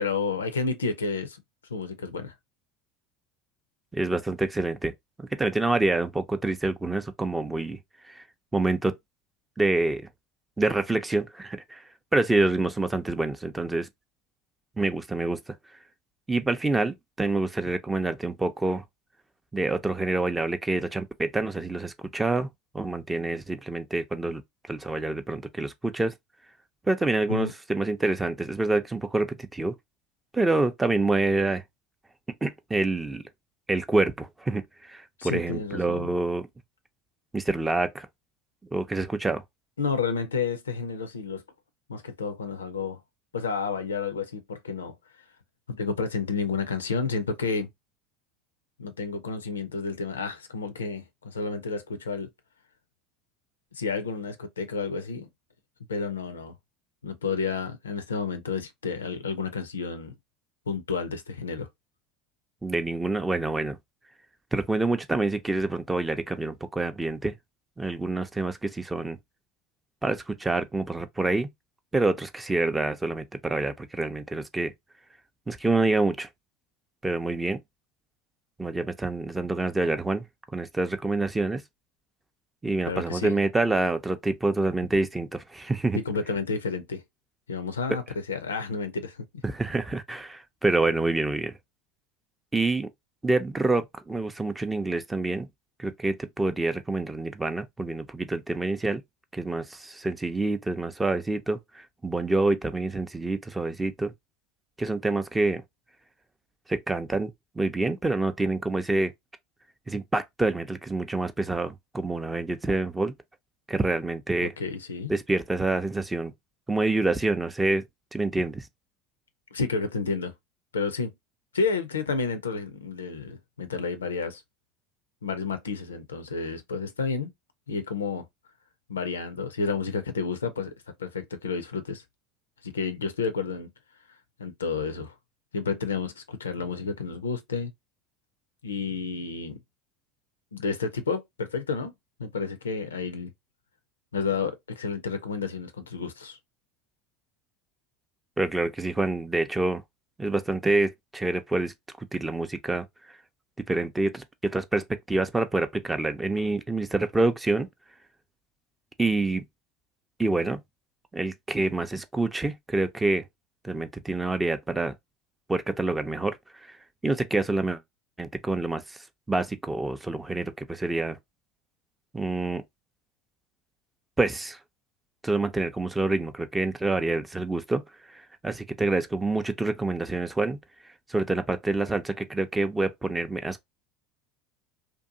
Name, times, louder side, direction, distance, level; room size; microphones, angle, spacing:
voice 1, 0.0-1.4 1.7-2.3 27.3-27.5 35.2-36.1 39.8-41.4 41.9-43.0 43.3-44.9 45.7-47.7 48.8-52.3 53.7-55.3 55.9-56.5 57.0-60.1 60.7-61.7 82.9-83.3 85.9-87.0 87.5-88.0 88.3-89.2 114.4-115.1 119.5-120.3 120.7-121.1 121.5-124.4 125.2-127.3 127.7-128.3 128.9-130.7 131.0-132.0 132.6-133.7 134.4-135.1 135.5-137.7 138.6-139.6 140.5-141.9 142.2-143.3 144.1-146.4, left 4 dB, 90° left, 0.4 m, -30 dB
voice 2, 3.9-4.9 5.2-7.8 8.1-8.2 8.5-9.0 9.6-10.1 10.6-11.8 12.1-13.9 14.8-15.4 16.3-18.8 19.5-22.5 22.7-24.4 24.7-26.1 26.9-29.8 30.3-31.6 32.4-33.2 33.7-36.5 37.3-38.1 38.7-39.4 62.6-63.8 64.5-67.3 67.8-69.2 70.0-71.5 71.9-74.7 75.5-76.3 77.0-77.6 78.6-80.2 80.5-81.6 82.6-86.0 87.9-88.0 89.4-91.5 92.5-92.9 93.2-95.5 95.8-99.0 99.3-104.1 104.8-105.6 106.7-109.1 109.9-113.1 113.7-114.5 115.1-116.3 116.7-117.8 118.1-118.7 148.4-149.8 150.2-152.9 153.7-157.7 159.0-159.4 160.2-160.6 161.1-163.2 163.6-164.9 165.5-166.4 167.0-167.8 168.2-168.8 169.3-171.2 172.1-172.6 174.2-174.6 175.2-177.8 178.4-180.6 181.1-183.6, right 2 dB, 15° right, 0.4 m, -27 dB
2.6 x 2.3 x 2.5 m
hypercardioid pair, 75°, 0 cm